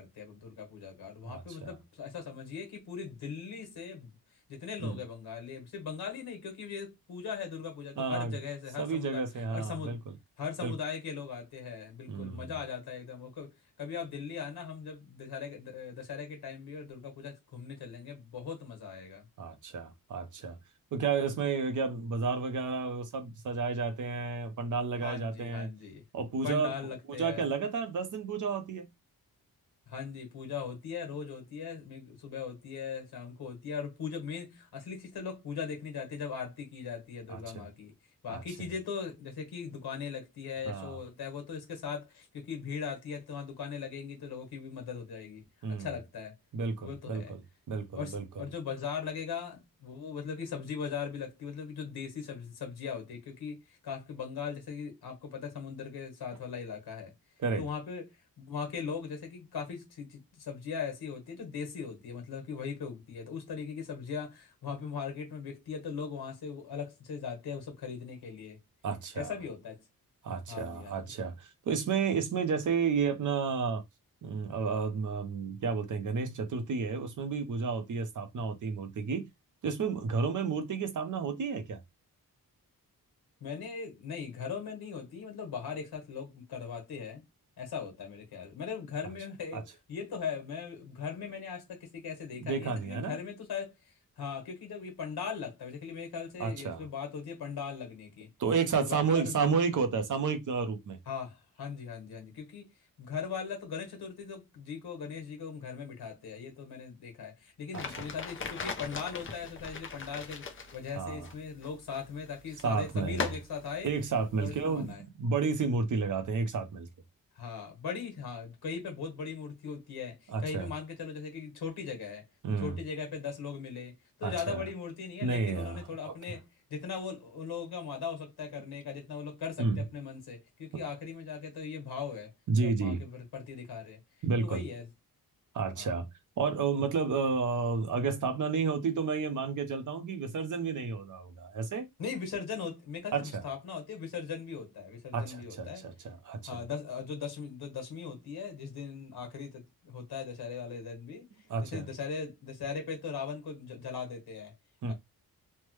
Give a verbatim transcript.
करते हैं दुर्गा पूजा का। और वहाँ पे अच्छा। मतलब ऐसा समझिए कि पूरी दिल्ली से जितने लोग हैं बंगाली, सिर्फ बंगाली नहीं, क्योंकि ये पूजा है दुर्गा पूजा तो हर जगह से, हर जगह से, हर समुदाय हर समुदाय के लोग आते हैं। बिल्कुल मजा आ जाता है एकदम। कभी आप दिल्ली आना, हम जब दशहरे के दशहरे के टाइम भी और दुर्गा पूजा घूमने चलेंगे, बहुत मजा आएगा। अच्छा अच्छा, तो क्या इसमें क्या बाजार वगैरह सब सजाए जाते हैं, पंडाल लगाए जाते हैं, और पूजा पूजा क्या लगातार दस दिन पूजा होती है? हाँ जी, पूजा होती है, रोज होती है, सुबह होती है, शाम को होती है। और पूजा मेन असली चीज तो लोग पूजा देखने जाते हैं जब आरती की जाती है दुर्गा माँ की। बाकी चीजें तो जैसे कि दुकानें लगती है, शो होता है, वो तो इसके साथ, क्योंकि भीड़ आती है तो वहाँ दुकानें लगेंगी तो लोगों की भी मदद हो जाएगी, अच्छा लगता है। बिल्कुल तो है। और जो बाजार लगेगा वो मतलब कि सब्जी बाजार भी लगती है, मतलब कि जो देसी सब्जियां होती है, क्योंकि काफी बंगाल जैसे कि आपको पता है समुद्र के साथ वाला इलाका है, तो वहाँ पे वहाँ के लोग जैसे कि काफी सब्जियां ऐसी होती है जो देसी होती है, मतलब कि वहीं पे उगती है, तो उस तरीके की सब्जियां वहाँ पे मार्केट में बिकती है, तो लोग वहां से अलग से जाते हैं वो सब खरीदने के लिए। अच्छा, ऐसा भी होता है। अच्छा अच्छा, तो इसमें इसमें जैसे ये अपना क्या बोलते हैं गणेश चतुर्थी है, उसमें भी पूजा होती है, स्थापना होती है मूर्ति की, तो इसमें घरों में मूर्ति की स्थापना होती है क्या? मैंने नहीं, घरों में नहीं होती, मतलब बाहर एक साथ लोग करवाते हैं, ऐसा होता है मेरे ख्याल। मैंने घर में अच्छा, अच्छा। ये तो है, मैं घर में मैंने आज तक किसी कैसे देखा देखा नहीं है ना? घर में तो शायद हाँ, क्योंकि जब ये पंडाल लगता है बेसिकली मेरे ख्याल से अच्छा। इसमें बात होती है पंडाल लगने की, तो एक साथ सामूहिक सामूहिक होता है, सामूहिक रूप में। हाँ हाँ जी हाँ जी हाँ जी, क्योंकि घर वाला तो गणेश चतुर्थी तो जी को गणेश जी को हम घर में बिठाते हैं, ये तो मैंने देखा है। लेकिन मेरे साथ क्योंकि पंडाल होता है तो शायद पंडाल के वजह से इसमें लोग साथ में, ताकि सारे सभी लोग एक साथ आए, एक साथ मिलकर बड़ी सी मूर्ति लगाते हैं एक साथ मिलकर। हाँ बड़ी, हाँ कहीं पे बहुत बड़ी मूर्ति होती है, अच्छा। कहीं पे मान के चलो जैसे कि छोटी जगह है, छोटी जगह पे दस लोग मिले तो अच्छा। ज्यादा बड़ी मूर्ति नहीं है, नहीं लेकिन उन्होंने थोड़ा अपने जितना वो उन लोगों का वादा हो सकता है करने का, जितना वो लोग कर सकते हैं अपने मन से, क्योंकि आखिरी में जाके तो ये भाव है जी जी के प्रति दिखा रहे हैं, बिल्कुल वही है। अच्छा, और मतलब अगर स्थापना नहीं होती तो मैं ये मान के चलता हूँ कि विसर्जन भी नहीं होता होगा, ऐसे? नहीं, विसर्जन होती है, अच्छा। स्थापना होती है, विसर्जन भी होता है, विसर्जन अच्छा, भी होता अच्छा, है अच्छा, अच्छा, हाँ, दस, जो दशमी जो दशमी होती है जिस दिन आखिरी होता है दशहरे वाले दिन भी, अच्छा। दशहरे दशहरे पे तो रावण को जला देते हैं,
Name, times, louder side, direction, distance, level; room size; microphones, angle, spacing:
voice 1, 0.0-4.1 4.5-9.2 9.5-10.0 10.4-13.5 13.8-19.2 25.0-26.0 26.4-27.5 29.9-37.9 38.2-45.4 45.7-46.3 46.8-47.3 47.9-57.1 57.6-68.6 69.1-69.8 70.5-71.1 83.4-87.2 87.6-98.3 98.8-99.6 101.1-102.7 103.0-113.9 114.3-115.0 117.3-122.2 122.5-132.3 132.6-134.0 134.4-134.8 135.8-135.9 142.0-145.9 146.4-154.6 154.9-155.0, left 6 dB, 90° left, 1.4 m, -39 dB
voice 2, 1.2-1.7 4.8-5.0 8.0-8.4 8.8-10.0 10.6-10.7 12.1-12.5 19.4-20.6 20.9-25.7 26.1-26.7 27.2-28.9 37.3-37.4 38.3-38.4 40.6-41.0 45.6-45.9 46.5-47.4 47.7-48.2 57.4-57.6 68.8-69.3 70.2-73.8 74.2-79.3 79.6-81.8 89.5-89.6 92.4-93.2 96.4-96.8 98.4-101.0 107.7-107.8 110.9-111.3 112.6-113.3 113.8-116.9 120.3-120.7 122.4-122.8 124.2-124.6 125.2-125.8 126.0-126.4 129.6-129.8 132.5-133.0 134.2-134.6 135.5-136.1 136.4-141.9 143.1-143.4 145.1-146.6 151.5-151.9 154.8-154.9, right 5 dB, 55° right, 0.7 m, -31 dB
sound 1, 107.7-114.9, left 4 dB, 35° left, 0.6 m, -41 dB
3.2 x 2.1 x 3.1 m
wide cardioid pair, 175°, 37 cm